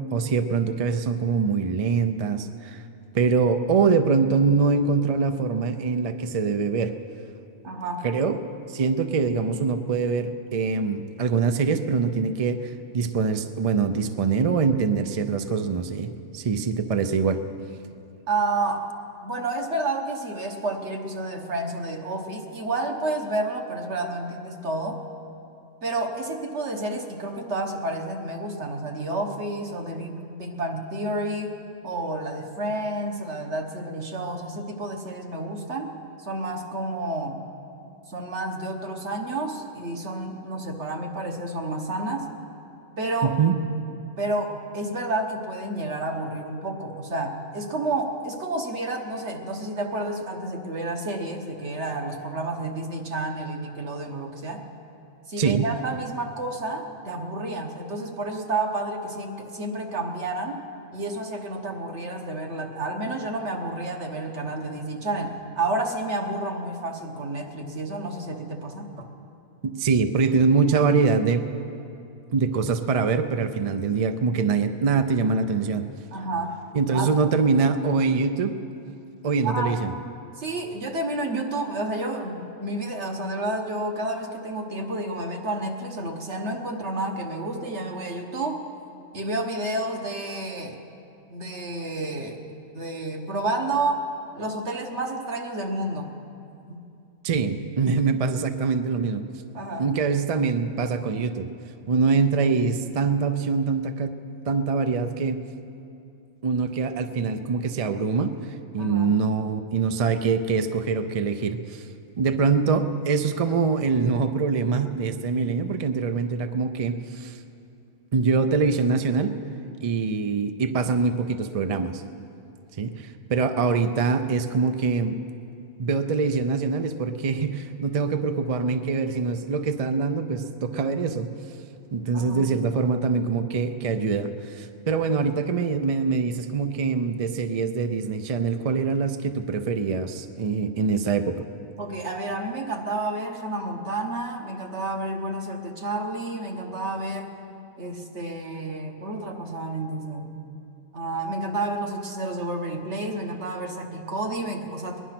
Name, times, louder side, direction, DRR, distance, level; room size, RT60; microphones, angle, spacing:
voice 1, 0.1-2.8 3.1-6.9 8.0-8.4 8.7-17.4 43.2-43.6 55.4-55.6 69.6-71.5 72.3-75.8 76.7-78.5 79.2-79.9 97.2-99.2 99.8-101.5 101.9-104.1 104.5-105.4 106.4-108.3 108.7-111.8 112.2-117.4 118.1-119.3 119.8-122.0 122.8-125.2 125.8-131.3 131.9-141.4, right 5 dB, 45° right, 9 dB, 0.5 m, -24 dB
voice 2, 7.6-8.0 18.3-18.9 19.2-25.0 25.8-31.5 31.8-35.9 36.2-37.4 38.1-42.3 43.0-43.4 44.2-54.6 55.3-60.6 60.9-69.1 76.1-76.5 76.8-77.5 79.4-79.8 80.4-88.6 89.1-90.8 91.3-92.4 92.7-94.0 94.3-96.1 96.7-96.8 99.5-99.9 108.8-109.2 132.1-132.5 135.2-135.3 141.8-147.3 147.8-150.3 150.9-155.0, right 2 dB, 65° right, 3 dB, 1.6 m, -30 dB
20.0 x 11.0 x 5.9 m, 2.6 s
omnidirectional pair, 1.3 m